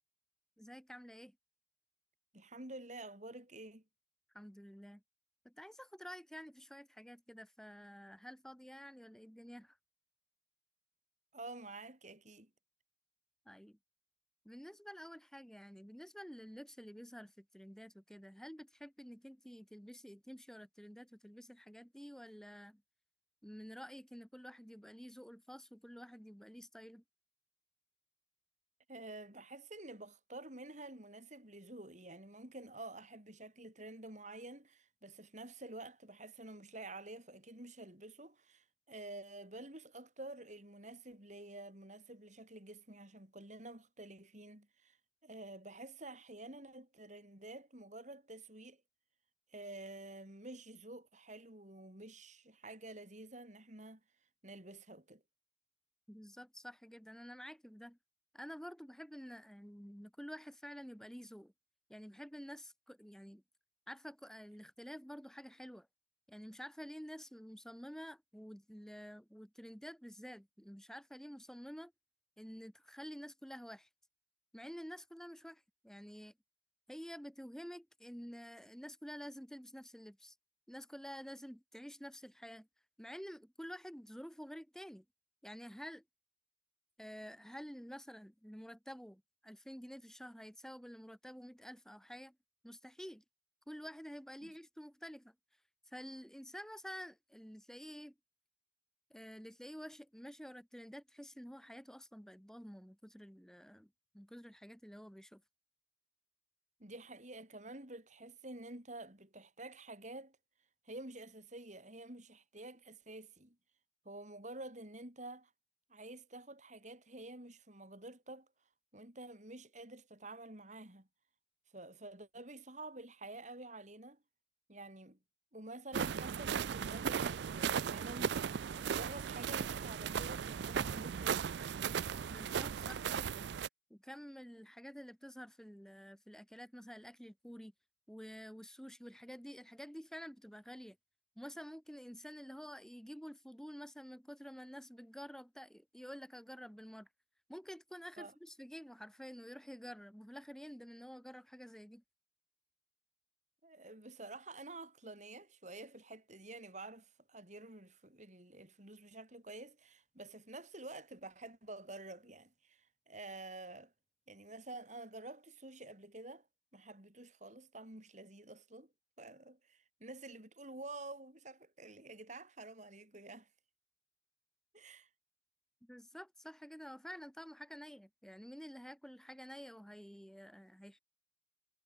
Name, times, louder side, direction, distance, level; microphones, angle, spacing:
voice 1, 0.6-1.4 4.3-5.0 5.4-9.8 13.4-13.8 14.4-22.8 23.4-27.0 56.1-58.0 58.3-61.5 61.9-63.4 63.9-65.9 66.3-71.9 72.4-73.9 74.5-76.3 76.9-80.3 80.7-82.7 83.0-85.0 85.4-86.0 87.0-92.4 92.6-93.2 93.7-95.3 95.9-98.1 99.1-105.4 132.3-133.5 133.9-137.7 138.1-141.0 141.4-147.1 147.5-152.0 175.8-181.0, equal, 5° left, 4.6 m, -50 dB
voice 2, 2.3-3.8 11.3-12.5 28.9-45.0 45.2-48.8 49.5-54.0 54.4-55.2 94.4-94.5 106.8-110.4 110.9-113.6 114.0-115.5 115.9-118.5 118.9-121.1 121.7-124.2 124.7-125.2 125.5-128.4 128.7-131.5 148.2-148.3 153.6-163.9 164.3-166.5 166.7-168.9 169.2-173.5 174.7-175.1, right 2 dB, 40° right, 3.8 m, -50 dB
sound 1, 125.9-133.7, right 7 dB, 60° right, 0.4 m, -37 dB
head